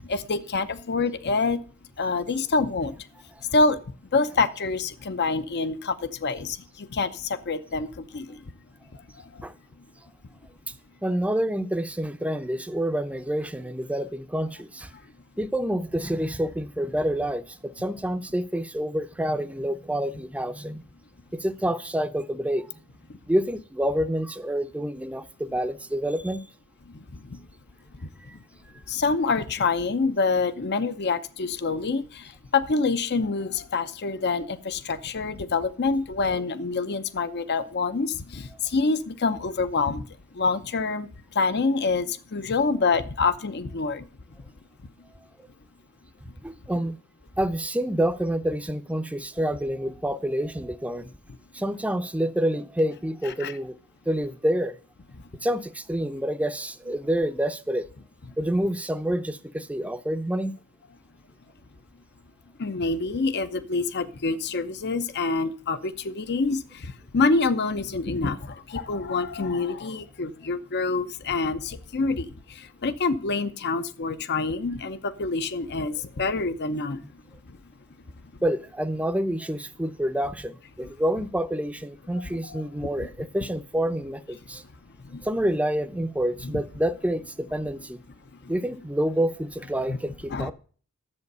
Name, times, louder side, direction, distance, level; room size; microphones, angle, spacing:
voice 1, 0.1-1.6 2.0-2.9 3.5-3.8 4.1-5.9 6.2-6.6 6.9-7.1 7.5-7.9 8.1-8.3 28.9-32.0 32.5-38.4 38.7-40.0 40.4-41.1 41.4-44.0 53.4-53.5 62.6-66.6 67.1-72.3 72.8-77.0 82.5-82.6 89.9-90.0 90.3-90.5, left 4 dB, 50° left, 0.7 m, -26 dB
voice 2, 11.0-14.9 15.4-20.8 21.3-22.7 23.3-26.4 28.2-28.4 45.4-45.5 46.4-47.0 47.4-51.1 51.5-53.8 54.1-54.8 55.4-57.8 58.4-60.5 78.4-84.6 85.2-88.0 88.5-90.5, right 1 dB, 5° right, 0.6 m, -28 dB
11.0 x 7.6 x 5.4 m
head